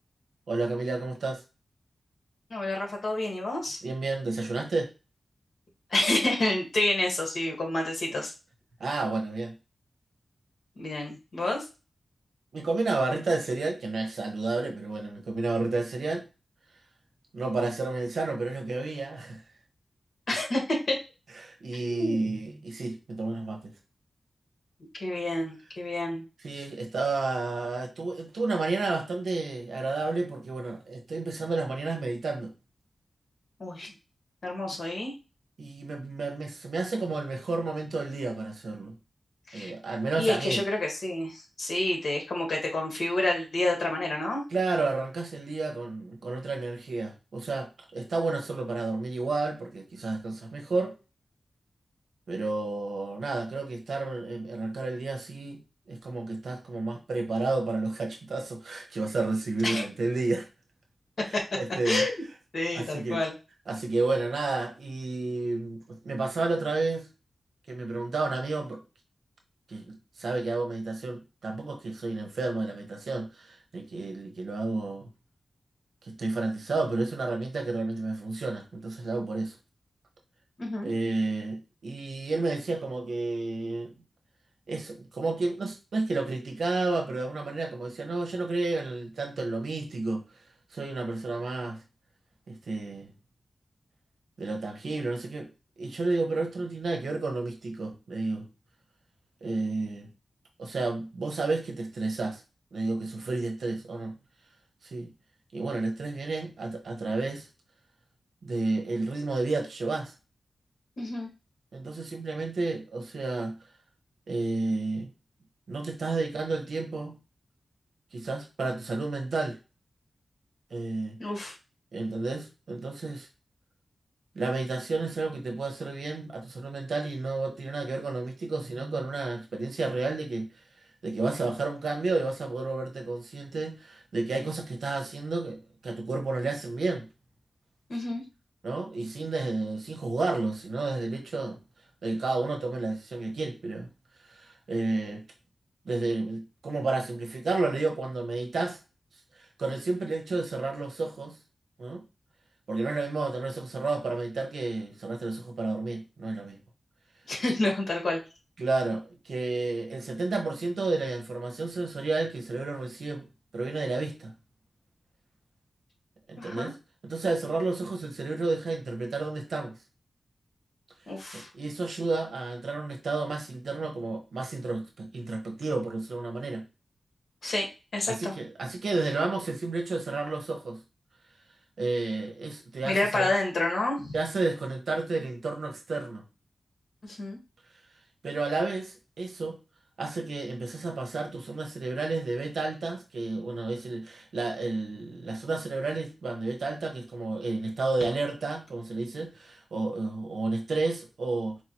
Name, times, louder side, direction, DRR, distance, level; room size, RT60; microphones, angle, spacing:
voice 1, 0.5-1.4 3.8-4.9 8.1-8.2 8.8-9.5 12.5-16.2 17.3-19.4 21.4-23.7 26.4-32.5 35.6-38.9 39.5-40.6 44.5-50.9 52.3-55.6 55.9-60.5 61.6-62.0 62.7-63.2 63.7-67.1 67.7-68.8 69.7-75.1 76.0-79.5 80.8-83.9 84.7-90.2 90.7-91.8 92.5-93.1 94.4-95.5 95.8-98.5 99.4-100.1 100.6-102.4 102.7-104.1 104.9-105.1 105.5-107.5 108.4-110.1 111.7-113.5 114.3-115.1 115.7-117.2 118.1-119.6 120.7-121.2 121.9-123.3 124.3-130.5 131.0-137.1 138.6-141.6 142.0-143.9 144.3-145.3 145.8-148.8 149.3-151.4 151.8-152.0 152.7-156.6 158.6-163.3 163.5-164.3 166.3-166.7 167.0-169.7 171.3-176.6 178.1-180.8 181.8-183.3 184.1-186.2 188.2-189.6 190.0-201.6, right 3 dB, 80° right, 2 dB, 1.0 m, -31 dB
voice 2, 2.5-3.8 5.9-8.3 10.8-11.7 20.3-21.0 21.9-22.2 25.0-26.2 33.6-33.9 34.4-35.1 39.5-39.7 40.2-44.4 59.6-59.8 61.3-61.4 61.8-62.1 62.5-63.3 80.6-80.9 111.0-111.3 121.2-121.6 137.9-138.2 157.3-158.2 166.4-166.7 171.1-171.5 177.4-178.3 182.8-184.2 187.0-187.4, left 2 dB, 60° left, 0 dB, 1.5 m, -29 dB
4.6 x 2.9 x 2.9 m, 0.29 s
wide cardioid pair, 110°, 0 cm